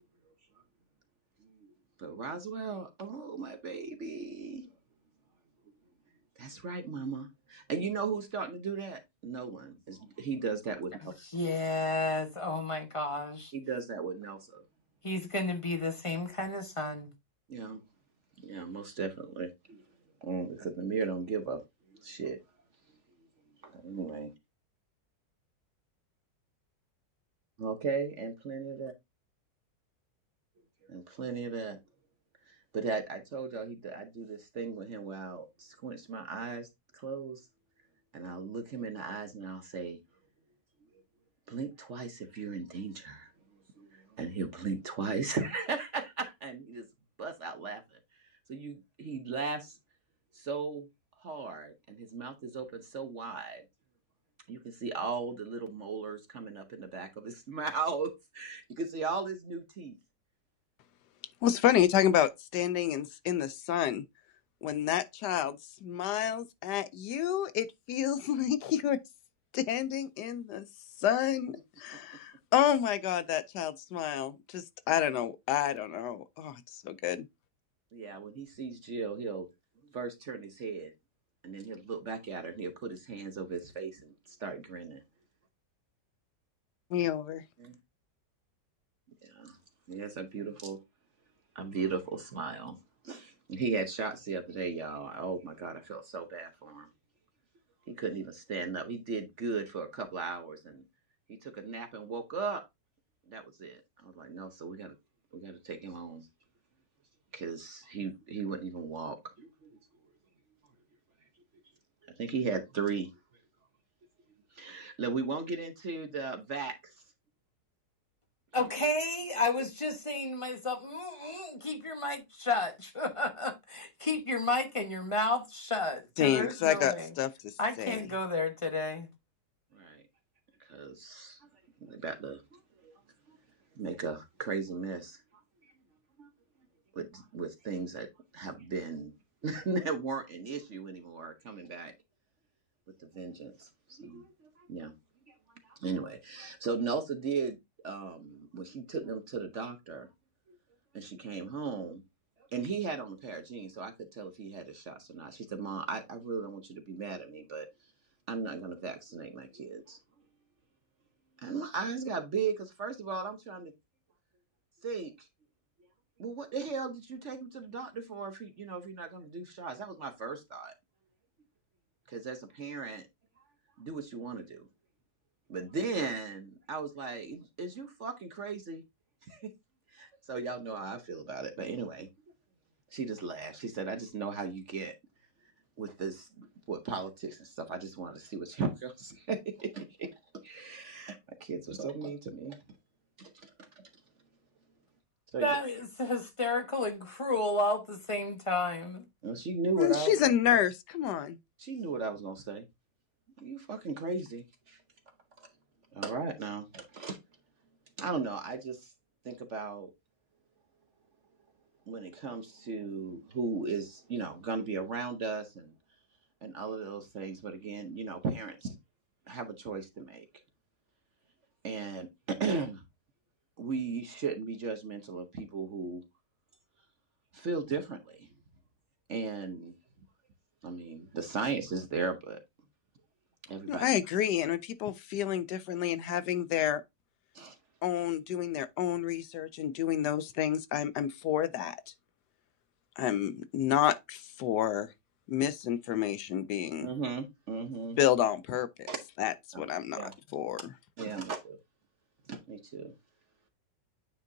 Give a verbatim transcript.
But Roswell, oh, my baby. That's right, Mama. And you know who's starting to do that? No one. He does that with Nelsa. Yes. Oh, my gosh. He does that with Nelsa. He's going to be the same kind of son. Yeah. Yeah, most definitely. Um, because Namir don't give a shit. Anyway. Okay, and plenty of that. And plenty of that. But I, I told y'all he I do this thing with him where I'll squinch my eyes closed and I'll look him in the eyes and I'll say, blink twice if you're in danger. And he'll blink twice and he just busts out laughing. So you he laughs so hard and his mouth is open so wide. You can see all the little molars coming up in the back of his mouth. You can see all his new teeth. Well, it's funny, you're talking about standing in, in the sun. When that child smiles at you, it feels like you're standing in the sun. Oh my God, that child's smile. Just, I don't know. I don't know. Oh, it's so good. Yeah, when he sees Jill, he'll first turn his head, and then he'll look back at her, and he'll put his hands over his face and start grinning. Me over. Yeah. He has a beautiful... A beautiful smile. He had shots the other day, y'all. Oh my God, I felt so bad for him. He couldn't even stand up. He did good for a couple of hours, and he took a nap and woke up. That was it. I was like, no, so we gotta, we gotta take him home, cause he he wouldn't even walk. I think he had three. Look, we won't get into the vax. Okay, I was just saying to myself, mm-mm, keep your mic shut. Keep your mic and your mouth shut. Damn, because I got stuff to say. I can't go there today. Right, because they're about to make a crazy mess with with things that have been, that weren't an issue anymore, coming back with the vengeance. So, yeah. Anyway, so Nelsa did... Um, when she took them to the doctor and she came home and he had on a pair of jeans, so I could tell if he had his shots or not. She said, Mom, I, I really don't want you to be mad at me, but I'm not going to vaccinate my kids. And my eyes got big because, first of all, I'm trying to think, well, what the hell did you take him to the doctor for if, he, you know, if you're not going to do shots? That was my first thought. Because as a parent, do what you want to do. But then I was like, is you fucking crazy? So y'all know how I feel about it. But anyway, she just laughed. She said, I just know how you get with this, with politics and stuff. I just wanted to see what y'all girls say. My kids were so mean to me. So, that yeah. is hysterical and cruel all at the same time. Well, she knew what I She's was, a nurse. Come on. She knew what I was going to say. You fucking crazy. All right, now. I don't know. I just think about when it comes to who is, you know, going to be around us and, and all of those things. But again, you know, parents have a choice to make. And we shouldn't be judgmental of people who feel differently. And, I mean, the science is there, but No, I agree. And when people feeling differently and having their own, doing their own research and doing those things, I'm I'm for that. I'm not for misinformation being mm-hmm, mm-hmm. spilled on purpose. That's what I'm not for. Yeah, me too. Me too.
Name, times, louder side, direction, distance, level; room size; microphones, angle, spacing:
voice 1, 2.0-4.7 6.4-11.1 13.5-14.6 17.5-17.8 18.4-19.8 20.2-21.6 21.9-22.4 23.6-24.3 27.6-28.9 30.8-31.8 32.5-36.7 36.9-37.4 38.1-40.0 41.5-43.3 43.8-46.9 47.2-49.8 50.3-50.9 51.2-53.6 54.5-60.0 77.9-79.5 79.9-80.9 81.4-85.0 87.6-87.8 89.2-89.6 89.9-90.8 91.5-96.9 97.9-100.8 101.3-102.6 103.3-105.0 105.3-106.3 107.3-109.7 112.0-113.1 114.5-116.9 118.6-118.7 129.7-130.0 130.6-131.5 131.8-133.0 133.3-133.4 133.7-135.2 136.2-136.3 136.9-138.1 138.3-139.1 139.4-141.9 143.0-145.0 145.6-147.6 147.8-150.1 150.5-150.6 150.9-152.0 152.5-157.7 158.3-160.0 161.4-163.7 164.8-165.3 166.2-170.7 172.1-173.0 173.8-174.7 175.5-178.8 179.2-179.5 179.9-182.1 182.9-184.9 185.8-192.6 193.2-193.9 195.3-195.6 199.2-200.1 200.5-200.6 201.6-202.7 203.4-204.8 205.4-205.5 205.9-207.2 208.0-208.9 209.2-209.9 211.9-215.7 216.4-218.8 219.3-220.3 221.6-222.8 223.6-226.0 227.3-228.3 229.1-229.7 230.6-232.4 233.5-233.9 237.3-237.6 246.8-248.0 248.9-249.0 249.5-249.6 249.9-250.1 251.0-251.6 252.3-252.9, right 4 dB, 50° right, 1.0 m, -37 dB
voice 2, 11.2-13.5 15.0-17.1 118.5-127.1 127.6-129.1 195.4-199.0, left 2 dB, 20° left, 1.1 m, -32 dB
voice 3, 61.4-64.0 64.6-69.0 69.5-70.7 71.0-77.2 86.9-87.4 126.2-128.0 199.8-201.4 233.7-236.8 237.8-241.8 243.0-244.9 245.3-246.9 248.0-248.9 249.2-250.0 250.3-250.6, left 11 dB, 75° left, 1.1 m, -29 dB
8.9 x 5.0 x 2.6 m
omnidirectional pair, 1.9 m